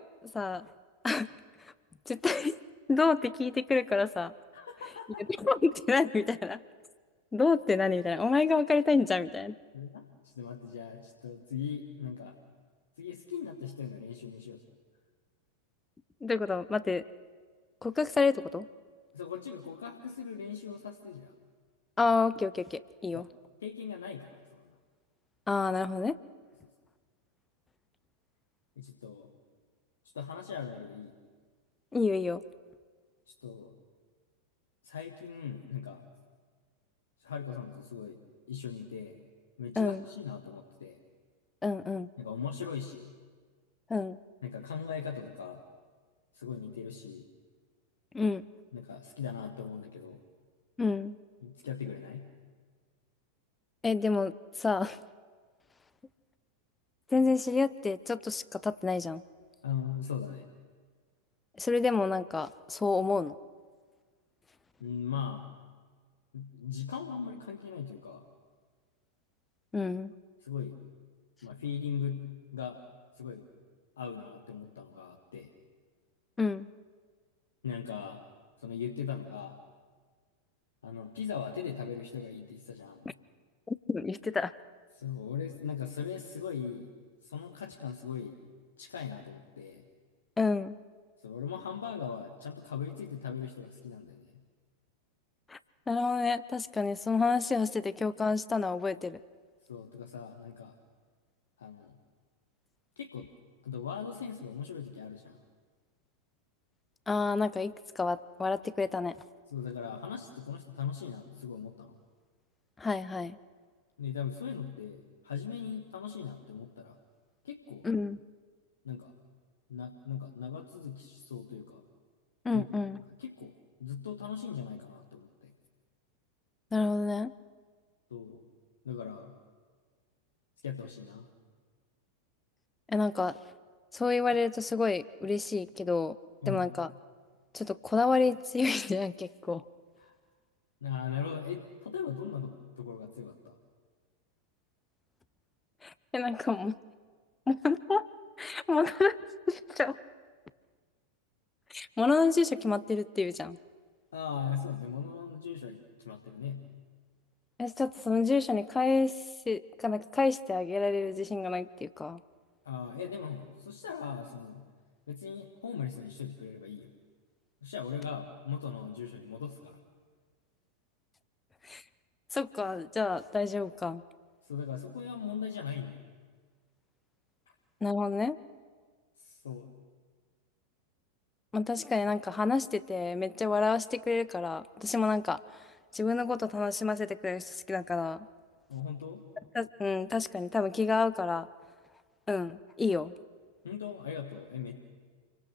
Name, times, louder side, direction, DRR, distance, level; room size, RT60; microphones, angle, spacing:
voice 1, 0.3-0.7 1.0-1.3 2.1-2.6 2.9-4.3 5.4-6.6 7.3-9.6 16.2-17.0 17.8-18.7 22.0-23.3 25.5-26.2 31.9-32.4 39.8-40.0 41.6-42.1 43.9-44.2 48.1-48.4 50.8-51.2 53.8-55.0 57.1-59.2 61.6-63.4 69.7-70.1 76.4-76.7 83.7-84.5 90.4-90.8 95.5-95.6 95.9-99.2 107.1-109.2 112.8-113.4 117.8-118.2 122.4-123.0 126.7-127.3 132.9-133.4 133.9-136.2 136.5-136.9 137.5-139.6 145.8-146.7 147.5-148.1 148.4-149.2 149.5-150.0 151.7-153.6 157.6-162.2 171.6-171.8 172.3-174.0 177.8-178.4 181.5-185.4 185.9-188.3 189.5-191.5 192.3-193.1, left 4 dB, 15° left, 16 dB, 0.7 m, -29 dB
voice 2, 4.5-5.3 9.7-12.4 13.0-14.6 19.1-21.3 23.6-24.7 28.8-29.3 30.1-31.2 33.3-33.7 34.8-36.0 37.2-38.2 38.5-39.2 39.6-41.0 42.2-43.1 44.4-45.6 46.3-47.3 48.7-50.2 51.4-52.3 59.6-60.5 64.8-65.5 66.3-68.3 70.4-70.8 71.4-72.8 73.1-73.5 74.0-75.5 77.6-78.2 78.6-79.6 80.8-83.1 84.9-86.9 87.2-88.5 88.8-89.9 91.2-94.4 99.7-100.7 101.6-102.0 103.0-103.3 103.6-105.4 109.5-112.0 114.0-117.0 117.4-117.9 118.8-119.1 119.7-121.8 122.5-122.6 123.2-123.5 123.8-125.5 128.1-128.4 128.8-129.4 130.6-131.3 136.4-136.7 140.0-140.1 140.8-143.6 151.7-151.9 154.1-156.7 162.6-164.6 165.1-166.9 167.6-169.8 174.4-176.0 179.2-179.7 188.7-189.2 193.6-194.8, left 8 dB, 65° left, 5 dB, 1.4 m, -39 dB
28.5 x 23.5 x 6.6 m, 1.5 s
figure-of-eight pair, 90°, 0 cm